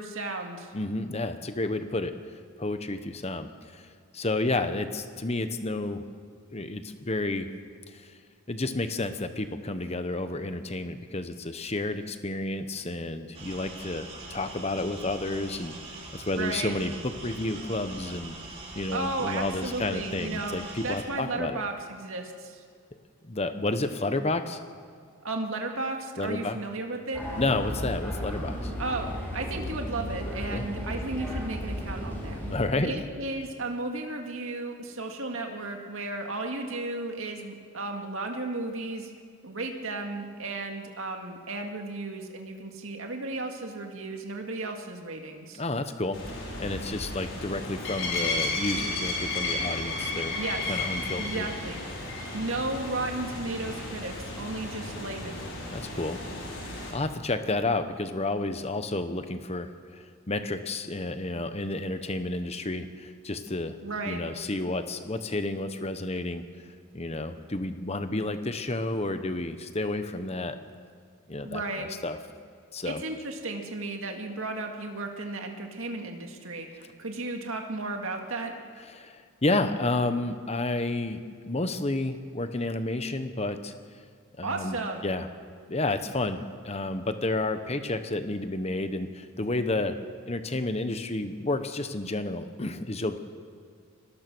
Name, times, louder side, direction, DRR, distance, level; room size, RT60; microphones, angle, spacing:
voice 1, 0.0-0.7 16.4-16.7 18.9-22.6 25.2-27.2 28.8-32.4 32.8-39.1 39.4-45.6 50.3-50.6 51.2-51.8 52.3-55.4 63.8-64.2 71.4-71.9 72.9-78.5 84.4-85.1, right 2 dB, 65° right, 3 dB, 2.1 m, -34 dB
voice 2, 0.7-2.2 2.6-6.0 6.5-7.5 7.9-8.1 8.5-15.7 16.1-18.4 18.7-21.6 23.2-24.6 26.2-26.6 27.4-28.7 30.5-30.6 32.5-32.9 45.5-50.4 50.7-51.5 55.7-56.2 56.9-63.8 64.0-66.4 66.9-70.6 71.3-72.2 72.7-73.0 78.9-81.2 81.5-83.7 84.4-84.8 85.0-85.3 85.7-90.0 90.3-93.2, left 2 dB, 30° left, 9 dB, 1.0 m, -31 dB
sound 1, 13.3-21.0, right 2 dB, 25° right, 3.4 m, -43 dB
sound 2, 27.1-32.6, equal, 10° left, 7.8 m, -34 dB
sound 3, 46.1-56.9, left 2 dB, 55° left, 5.7 m, -33 dB
23.0 x 18.5 x 6.2 m, 2.1 s
head